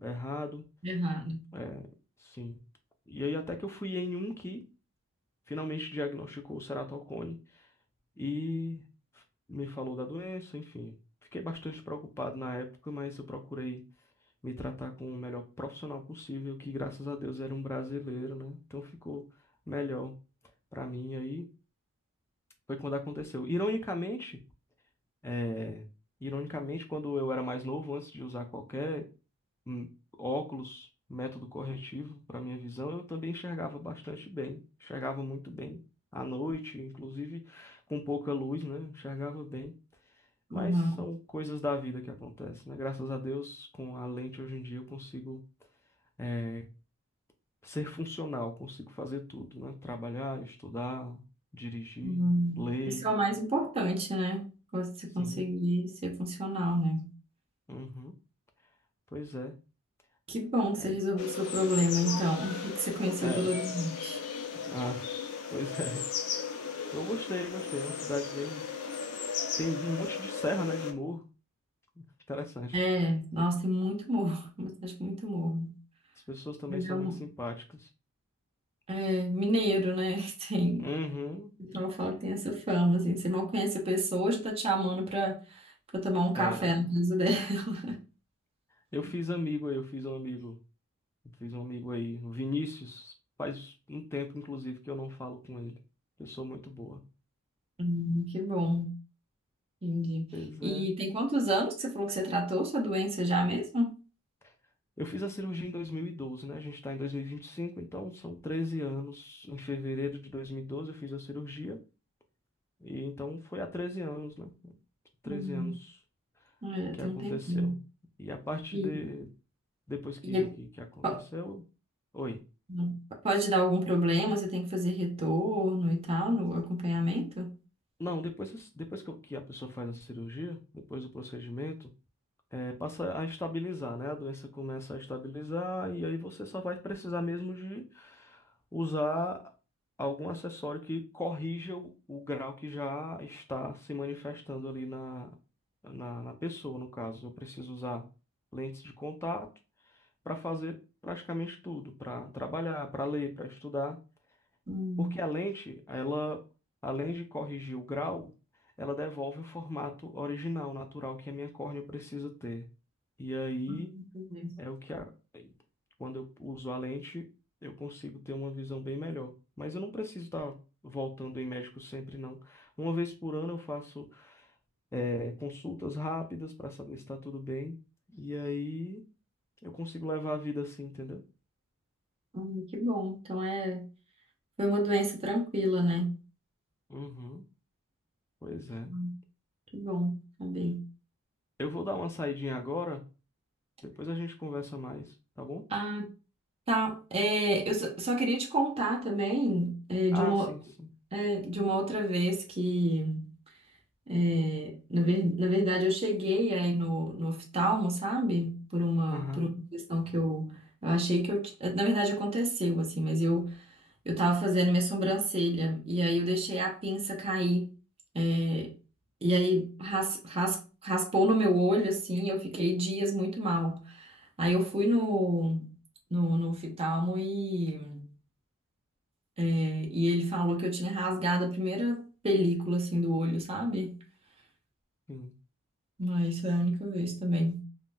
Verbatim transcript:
Errado. Errado. É, sim. E aí até que eu fui em um que finalmente diagnosticou o ceratocone e me falou da doença, enfim. Fiquei bastante preocupado na época, mas eu procurei me tratar com o melhor profissional possível, que graças a Deus era um brasileiro, né? Então ficou melhor para mim aí. Foi quando aconteceu. Ironicamente, é, ironicamente, quando eu era mais novo, antes de usar qualquer hum, óculos, método corretivo para minha visão, eu também enxergava bastante bem. Enxergava muito bem à noite, inclusive com pouca luz, né? Enxergava bem. Mas Uhum. são coisas da vida que acontecem, né? Graças a Deus, com a lente hoje em dia eu consigo é, ser funcional, consigo fazer tudo, né? Trabalhar, estudar, dirigir, Uhum. Isso é ler, o mais importante, né? Você sim. conseguir ser funcional, né? Uhum. Pois é. Que bom que você É, resolveu o seu problema, então, que você conheceu Belo é. Horizonte. Ah, pois é. Eu gostei, gostei. É uma cidade bem. Tem um monte de serra, né? De morro. Interessante. É, nossa, tem muito morro, mas acho que muito morro. As pessoas também Mas é são muito um simpáticas. é, mineiro, né? Tem, Uhum. então eu falo que tem essa fama, assim, você mal conhece a pessoa, está te chamando para para tomar um café É. na casa dela. Eu fiz amigo aí, eu fiz um amigo. Eu fiz um amigo aí, o Vinícius. Faz um tempo, inclusive, que eu não falo com ele. Pessoa muito boa. Hum, que bom, entendi. Pois é. E tem quantos anos que você falou que você tratou sua doença já mesmo? Eu fiz a cirurgia em dois mil e doze, né? A gente está em dois mil e vinte e cinco, então são treze anos. Em fevereiro de dois mil e doze eu fiz a cirurgia. E então foi há treze anos, né? treze Uhum. anos É, que tem um aconteceu. tempinho. E a partir E, de depois que, e que, que po- aconteceu. Oi. pode dar algum problema, você tem que fazer retorno e tal no acompanhamento? Não, depois, depois que, eu- que a pessoa faz a cirurgia, depois do procedimento, é, passa a estabilizar, né? A doença começa a estabilizar e aí você só vai precisar mesmo de usar algum acessório que corrija o, o grau que já está se manifestando ali na, na, na pessoa, no caso. Eu preciso usar lentes de contato para fazer praticamente tudo, para trabalhar, para ler, para estudar. Porque a Hum, lente, ela, além de corrigir o grau, ela devolve o formato original, natural que a minha córnea precisa ter. E aí entendi. é o que a, quando eu uso a lente, eu consigo ter uma visão bem melhor. Mas eu não preciso estar voltando em médico sempre, não. Uma vez por ano eu faço é, consultas rápidas para saber se está tudo bem. E aí eu consigo levar a vida assim, entendeu? Hum, que bom. Então é, foi uma doença tranquila, né? Uhum, pois é. Hum, que bom saber. Eu vou dar uma saidinha agora, depois a gente conversa mais, tá bom? Ah, tá. É, eu só, só queria te contar também é, de Ah, uma, sim, sim. é, de uma outra vez que, é, na, ver- na verdade, eu cheguei aí no, no oftalmo, sabe? Por uma, por Aham, uma questão que eu, eu achei que eu. t- Na verdade, aconteceu, assim, mas eu, eu tava fazendo minha sobrancelha e aí eu deixei a pinça cair. é, e aí ras, ras- raspou no meu olho, assim, eu fiquei dias muito mal. Aí eu fui no, no, no oftalmo e, é, e ele falou que eu tinha rasgado a primeira película, assim, do olho, sabe? sim. Mas isso é a única vez também.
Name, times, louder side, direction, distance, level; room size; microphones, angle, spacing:
voice 1, 0.0-0.6 1.5-1.9 2.2-2.6 3.1-4.6 5.5-7.4 8.2-8.8 9.2-9.3 9.5-11.0 11.3-13.8 14.4-19.2 19.7-20.1 20.7-21.5 22.7-24.4 25.2-25.9 26.2-29.0 29.7-29.9 30.2-35.8 36.1-39.7 40.5-45.4 46.2-46.7 47.6-51.2 51.5-53.1 55.2-55.5 57.7-58.1 59.1-59.6 60.8-61.0 63.2-63.5 64.6-65.1 65.5-66.0 66.3-66.5 66.9-68.6 69.6-71.3 72.0-72.8 76.3-77.9 80.8-81.8 86.3-86.9 88.9-90.6 91.4-93.1 93.4-95.8 96.2-97.0 100.3-100.9 105.0-111.8 112.8-114.7 115.2-116.0 116.9-117.8 118.2-119.3 119.9-121.1 121.3-121.6 122.1-122.4 128.0-131.9 132.5-138.4 138.7-139.4 140.0-145.3 145.8-148.0 148.5-149.5 150.3-150.7 151.0-154.0 155.0-156.4 156.8-158.3 158.8-162.7 163.2-163.9 164.6-165.1 165.3-165.5 166.0-167.2 167.6-169.3 169.6-170.6 170.8-174.5 174.9-177.7 178.1-179.0 179.6-181.2 186.9-187.4 188.4-188.9 191.6-193.0 194.0-195.6 200.1-200.9 209.1-209.4 235.1-235.3, left 1 dB, 10° left, 0.4 m, -37 dB
voice 2, 0.8-1.4 40.5-41.0 52.0-52.6 52.9-57.1 60.3-64.2 72.7-75.8 76.7-77.2 78.9-80.9 81.6-85.6 85.9-88.0 97.8-98.9 99.8-100.3 100.6-103.9 115.3-115.7 116.6-117.7 118.7-118.9 120.2-120.5 121.0-121.2 122.7-123.0 123.2-127.5 154.7-155.1 163.7-164.5 182.3-183.9 184.6-186.2 188.9-189.1 189.7-190.8 195.7-196.1 196.7-200.5 201.1-203.3 204.1-213.6 214.1-217.7 218.1-218.7 219.2-225.7 226.1-228.1 229.4-233.9 236.0-237.7, equal, 25° right, 0.6 m, -29 dB
sound 1, 61.2-70.9, left 6 dB, 80° left, 0.5 m, -36 dB
3.5 x 2.6 x 2.2 m
head